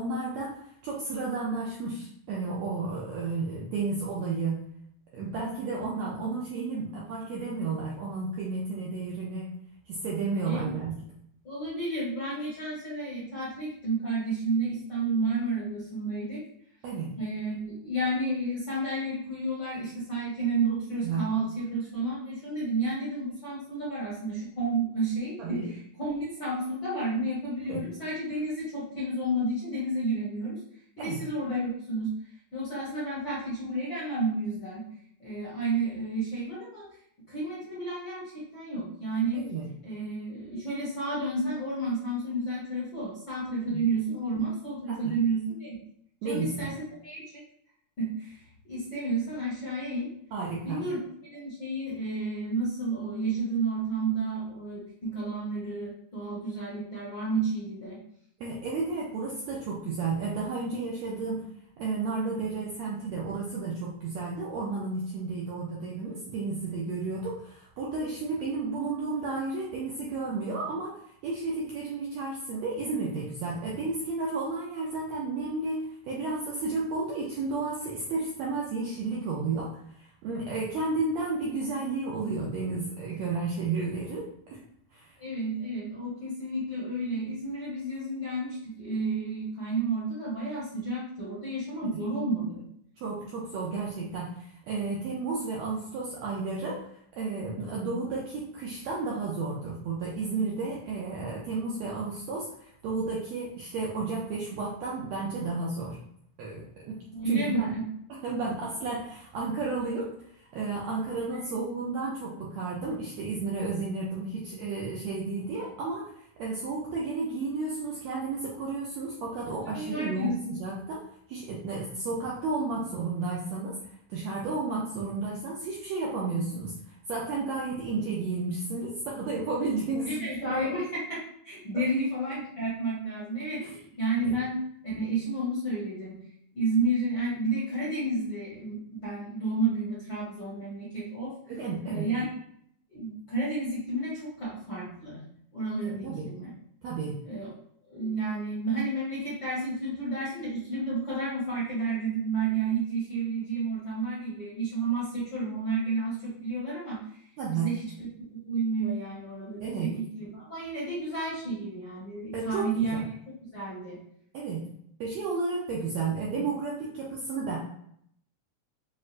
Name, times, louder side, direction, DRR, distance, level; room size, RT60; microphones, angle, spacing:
voice 1, 0.0-4.6 5.1-9.5 9.9-10.9 16.8-17.1 21.0-21.2 25.4-25.7 27.6-27.8 31.0-31.2 39.3-39.7 43.6-43.8 44.9-45.2 46.2-46.7 50.3-50.8 58.4-61.4 61.8-84.6 84.9-85.1 91.8-92.0 93.0-96.9 97.1-106.0 106.4-107.8 108.1-110.1 110.5-116.1 116.4-121.0 121.3-123.8 124.1-126.7 127.1-130.5 133.6-133.7 134.2-134.3 141.5-142.1 146.0-146.2 146.8-147.2 157.4-157.7 159.6-159.9 162.3-163.1 164.3-164.6 165.0-167.6, right 3 dB, 80° right, -4 dB, 1.6 m, -32 dB
voice 2, 11.4-16.4 17.2-25.6 26.0-30.6 31.0-32.1 32.5-34.9 35.2-36.8 37.3-39.5 39.8-45.7 46.2-47.2 48.0-50.1 50.6-58.0 85.2-92.7 107.1-107.9 111.3-111.9 119.5-120.6 130.0-134.6 134.8-136.2 136.5-141.3 141.8-142.2 142.9-145.2 145.5-146.5 147.3-147.5 147.8-157.0 157.5-158.1 158.5-163.0 163.5-164.0, right 2 dB, 55° left, -8 dB, 1.3 m, -31 dB
6.3 x 2.5 x 2.4 m, 0.68 s
omnidirectional pair, 3.7 m